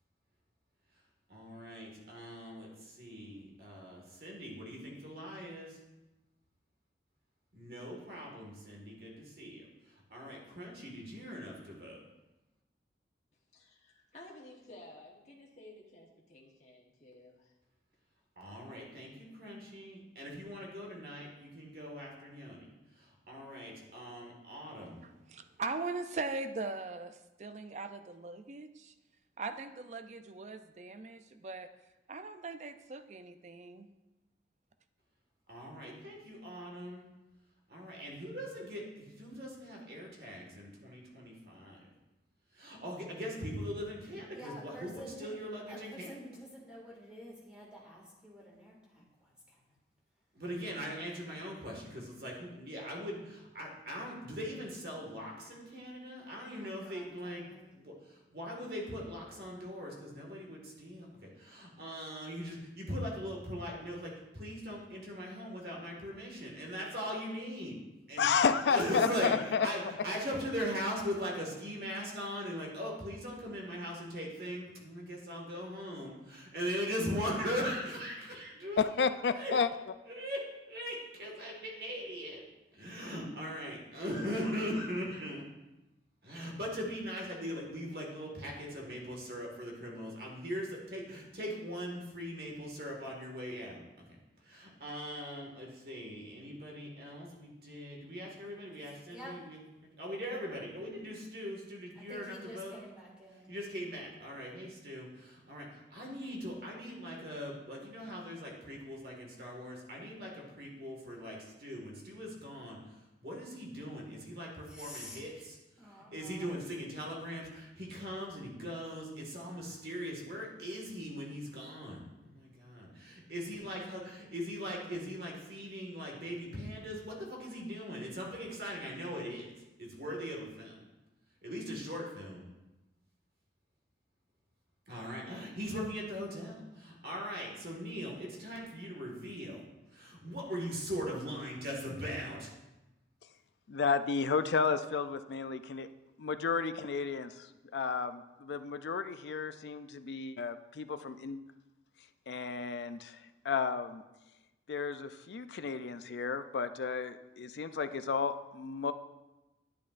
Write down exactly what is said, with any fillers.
All right. Um, let's see. Uh, Cindy, what do you think the lie is? No problem, Cindy. Good to see you. All right, Crunchy, did you hear enough to vote? I believe so. I'm going to say the transportation, too. All right, thank you, Crunchy. And if you want to go tonight, you can go after Yoni. All right, um, Autumn. I want to say the stealing out of the luggage. I think the luggage was damaged, but I don't think they took anything. All right, thank you, Autumn. All right, and who doesn't get who doesn't have air tags in twenty twenty-five? Oh, I guess people who live in Canada. Yeah, what, who will steal your luggage in Canada? Person doesn't know what it is. He had to ask you what an air tag was, Kevin. But again, I answered my own question because it's like, yeah, I would. I, I don't. Do they even sell locks in Canada? I don't even know if they like. Why would they put locks on doors? Because nobody would steal. Okay. Uh, you just you put like a little polite note like, please don't enter my home without my permission, and that's all you need. And like, I, I come to their house with like a ski mask on and like, oh, please don't come in my house and take things. I guess I'll go home. And they would just wonder. Because I'm Canadian. All right. But to be nice, I do like leave like little packets of maple syrup for the criminals. Um, here's the, take take one free maple syrup on your way out. Okay. Um, let's see. Anybody else? We did. Did we ask everybody? We asked Cindy. Yep. Oh, we did everybody. No, we didn't do Stu. Stu, did you hear enough to vote? You just came back. All right. Hey, Stu. All right. I need to. I need like a like you know how there's like prequels like in Star Wars. I need like a prequel for like Stu. When Stu is gone, what is he doing? Is he like performing hits? Is he doing singing telegrams? He comes and he goes. It's all mysterious. Where is he when he's gone? Oh my God. Is he like? Is he like? Is he like feeding like baby pandas? What the fuck is he doing? It's something exciting. I know it is. It's worthy of a film, at least a short film. All right. He's working at the hotel. All right. So Neil, it's time for you to reveal. What were you sort of lying to us about? That the hotel is filled with mainly Cana- majority Canadians. Um, the majority here seem to be uh, people from India, and um, there's a few Canadians here, but uh, it seems like it's all mo-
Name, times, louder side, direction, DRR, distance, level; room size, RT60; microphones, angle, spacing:
voice 1, 1.3-5.8 7.5-9.6 10.1-12.0 18.4-22.6 23.0-25.0 35.5-37.1 37.7-41.8 42.5-46.1 50.4-67.8 68.1-78.9 79.2-79.5 80.1-82.4 82.7-85.4 86.2-94.1 94.4-102.7 103.5-112.8 113.2-115.6 116.1-129.5 129.8-130.7 131.4-132.5 134.9-139.6 139.9-142.5, equal, 55° right, -1 dB, 1.8 m, -40 dB
voice 2, 13.5-17.5, left 1 dB, 40° left, -2 dB, 1.1 m, -54 dB
voice 3, 25.0-28.9 29.4-31.7 32.1-33.9, right 3 dB, 40° right, 10 dB, 0.4 m, -40 dB
voice 4, 44.3-45.3 45.7-49.0 56.4-57.8 99.1-99.3 102.0-103.5 114.7-115.4 115.8-116.5, equal, 5° right, -4 dB, 2.1 m, -49 dB
voice 5, 68.2-69.7 78.8-79.7 143.7-145.9 146.2-151.4 152.3-153.2 153.4-154.0 154.7-158.9, left 5 dB, 75° left, 11 dB, 0.4 m, -32 dB
10.0 x 8.5 x 2.5 m, 1.0 s
head